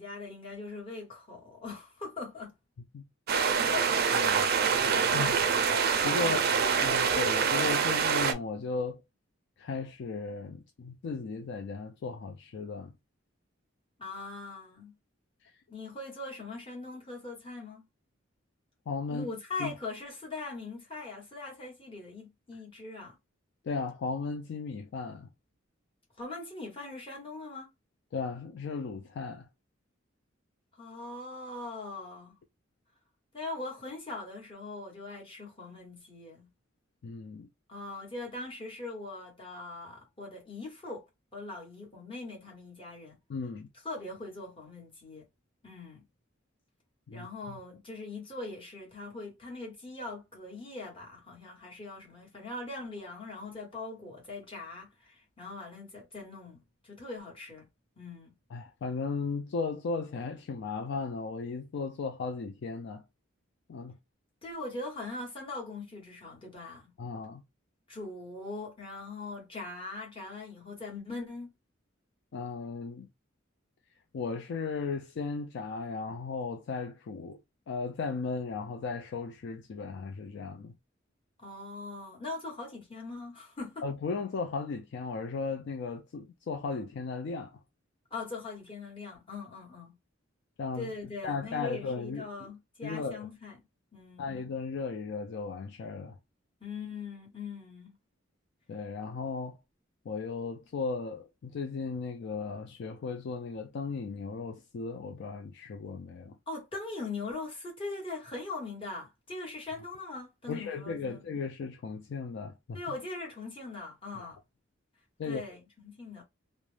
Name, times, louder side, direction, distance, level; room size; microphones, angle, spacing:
voice 1, 0.0-2.5 3.5-3.9 4.9-5.3 14.0-14.9 15.7-17.8 19.1-23.1 26.2-27.7 30.7-32.3 33.3-36.5 37.7-41.0 41.3-43.1 43.8-45.3 45.6-46.0 47.1-57.7 58.0-58.3 64.4-66.9 67.9-71.5 81.4-83.8 88.1-89.9 90.7-93.6 93.9-94.4 96.6-97.9 106.5-111.2 112.7-114.4 115.2-116.2, left 3 dB, 30° left, 1.2 m, -41 dB
sound 1, 3.3-8.3, right 6 dB, 50° right, 0.4 m, -26 dB
voice 2, 4.1-4.5 5.1-5.4 6.0-6.5 6.8-9.0 9.6-12.9 18.9-19.3 19.6-19.7 23.6-25.3 28.1-29.5 37.0-37.5 43.3-43.7 47.1-47.6 58.5-63.0 63.7-64.0 67.0-67.4 72.3-73.1 74.1-77.4 77.7-80.7 83.8-87.6 90.6-92.5 92.8-93.3 94.2-96.2 98.7-99.6 100.1-106.4 110.5-112.8 114.1-114.3 115.2-115.4, left 4 dB, 60° left, 0.4 m, -36 dB
2.4 x 2.1 x 3.1 m
head